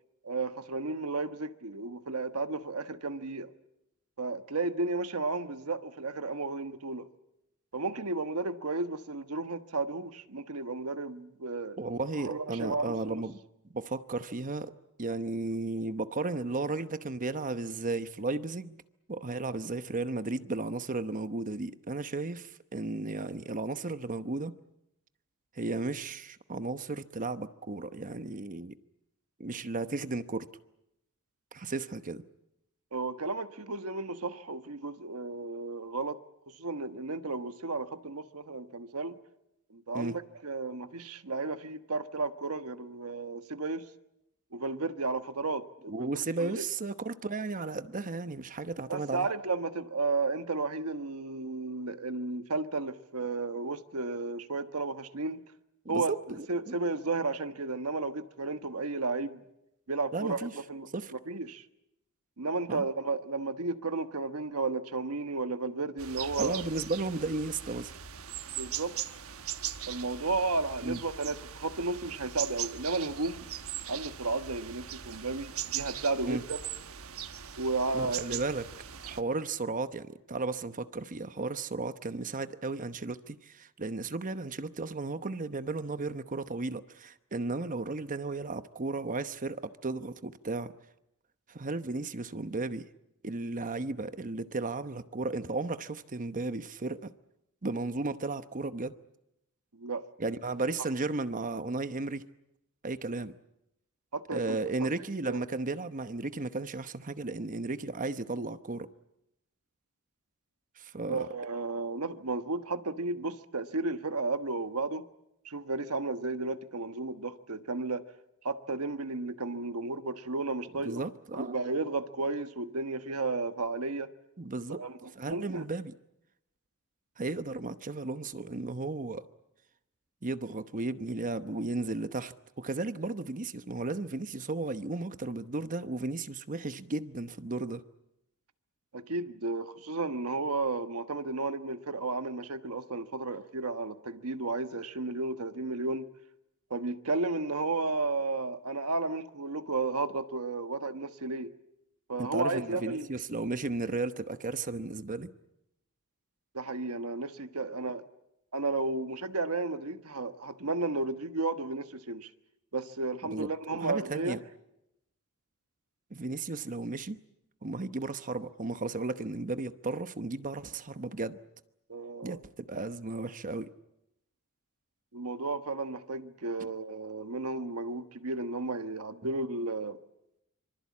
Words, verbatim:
آه، خسرانين من لايبزيج وفي الآ- تعادلوا في اخر كام دقيقه، فتلاقي الدنيا ماشيه معاهم بالزق وفي الاخر قاموا واخدين بطوله. فممكن يبقى مدرب كويس بس الظروف ما تساعدهوش، ممكن يبقى مدرب آه، والله الكوره ماشيه انا معاه انا نص لما نص. بفكر فيها يعني بقارن اللي هو الراجل ده كان بيلعب ازاي في لايبزيج وهيلعب ازاي في ريال مدريد بالعناصر اللي موجودة دي. انا شايف ان يعني العناصر اللي موجودة هي مش عناصر تلعبك كورة، يعني مش اللي هتخدم كورته، حاسسها كده. هو كلامك فيه جزء منه صح وفيه جزء آه، غلط، خصوصا ان إن انت لو بصيت على خط النص مثلا كمثال، انت امم عندك آه، مفيش لعيبه فيه بتعرف تلعب كوره غير آه، سيبايوس وفالفيردي على فترات. وسيبايوس فالفيردي كورته يعني على قدها، يعني مش حاجة تعتمد بس عليها. عارف لما تبقى انت الوحيد ال- الفلتة اللي في آه، وسط آه، شويه طلبه فاشلين، هو بالظبط. سي- سيبايوس ظاهر عشان كده. انما لو جيت قارنته باي لعيب بيلعب لا كوره هيبقى في مفيش، الم... صفر. مفيش. انما انت اه لما لما تيجي تقارنه بكامافينجا ولا تشاوميني ولا فالفيردي اللي هو لا بالنسبة لهم ده انيستا مثلا. بالظبط، فالموضوع على نسبة مم. تناسب. خط النص مش هيساعد قوي، انما الهجوم عنده سرعات زي فينيسيوس ومبابي، دي هتساعده مم. جدا. ما هو خلي وبالظبط. بالك حوار السرعات، يعني تعالى بس نفكر فيها. حوار السرعات كان مساعد قوي انشيلوتي، لان اسلوب لعب انشيلوتي اصلا هو كل اللي بيعمله ان هو بيرمي كرة طويلة. انما لو الراجل ده ناوي يلعب كورة وعايز فرقة بتضغط وبتاع، فهل فينيسيوس ومبابي اللعيبة اللي تلعب لك كورة؟ انت عمرك شفت مبابي في فرقة بمنظومة بتلعب كورة بجد؟ لا، يعني مع باريس سان جيرمان مع اوناي امري اي كلام. حتى آه انريكي لما كان بيلعب مع انريكي ما كانش احسن حاجة، لان انريكي عايز يطلع كورة. ف آه، نف- مظبوط. حتى تيجي تبص تأثير الفرقة قبله وبعده، شوف باريس عاملة ازاي دلوقتي كمنظومة ضغط كاملة. حتى ديمبلي اللي كان من جمهور برشلونة مش طايقه بالظبط اه. بقى يضغط كويس والدنيا فيها فعالية. بالظبط، فهل ممكن. مبابي هيقدر مع تشافي الونسو ان هو يضغط ويبني لعب وينزل لتحت؟ وكذلك برضه فينيسيوس، ما هو لازم فينيسيوس هو يقوم اكتر بالدور ده، وفينيسيوس وحش جدا في الدور ده. أكيد، خصوصا إن هو معتمد إن هو نجم الفرقة وعامل مشاكل أصلا الفترة الأخيرة على التجديد وعايز عشرين مليون و30 مليون. فبيتكلم إن هو أنا أعلى منكم كلكم، هضغط وأتعب نفسي ليه؟ انت فهو عارف عايز ان يعمل. فينيسيوس لو مشي من الريال تبقى كارثة بالنسبة لي. ده حقيقي. أنا نفسي ك... أنا أنا لو مشجع ريال مدريد ه... هتمنى إن رودريجو يقعد وفينيسيوس يمشي، بس الحمد لله إن بالظبط. هم وحاجة أغبياء. تانية، فينيسيوس لو مشي هم هيجيبوا راس حربة. هم خلاص يقول لك ان مبابي يتطرف ونجيب بقى راس حربة بجد. دي آه، هتبقى أزمة وحشة قوي. الموضوع فعلا محتاج آه، منهم مجهود كبير إن هم يعدلوا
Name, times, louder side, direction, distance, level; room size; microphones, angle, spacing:
voice 1, 0.2-3.5 4.2-7.1 7.7-11.8 12.1-13.2 32.9-36.2 36.5-39.1 39.7-43.8 44.5-46.1 46.4-46.6 48.9-55.4 55.9-56.1 56.5-59.4 59.9-60.9 61.3-61.6 62.4-66.6 68.6-68.9 69.9-73.4 73.9-76.6 77.6-78.4 99.7-100.0 104.1-104.9 105.2-105.4 111.1-115.1 115.4-118.0 118.4-121.0 121.3-124.1 124.8-125.6 138.9-146.1 146.7-151.5 152.1-153.1 156.5-158.0 158.5-162.3 162.7-164.4 171.9-172.4 175.1-180.0, right 3 dB, 90° right, 1.4 m, -33 dB
voice 2, 11.8-13.4 13.7-14.7 15.0-18.8 19.1-24.5 25.6-28.8 29.4-30.5 31.5-32.2 39.9-40.2 45.9-49.3 55.8-56.7 60.1-60.5 60.9-61.1 62.7-62.8 66.4-67.9 70.8-71.0 76.2-76.4 77.9-78.6 79.0-90.7 91.5-92.9 93.2-97.1 97.6-98.9 100.2-102.2 102.8-103.3 104.3-108.9 110.8-111.3 120.8-121.5 124.4-124.8 125.1-125.9 127.2-129.2 130.2-137.8 152.2-155.3 163.3-163.5 163.8-164.4 166.1-167.2 167.6-171.4 172.2-173.7, right 3 dB, 35° right, 0.9 m, -34 dB
sound 1, 66.0-79.2, right 10 dB, 70° right, 1.2 m, -40 dB
25.5 x 25.0 x 8.6 m
head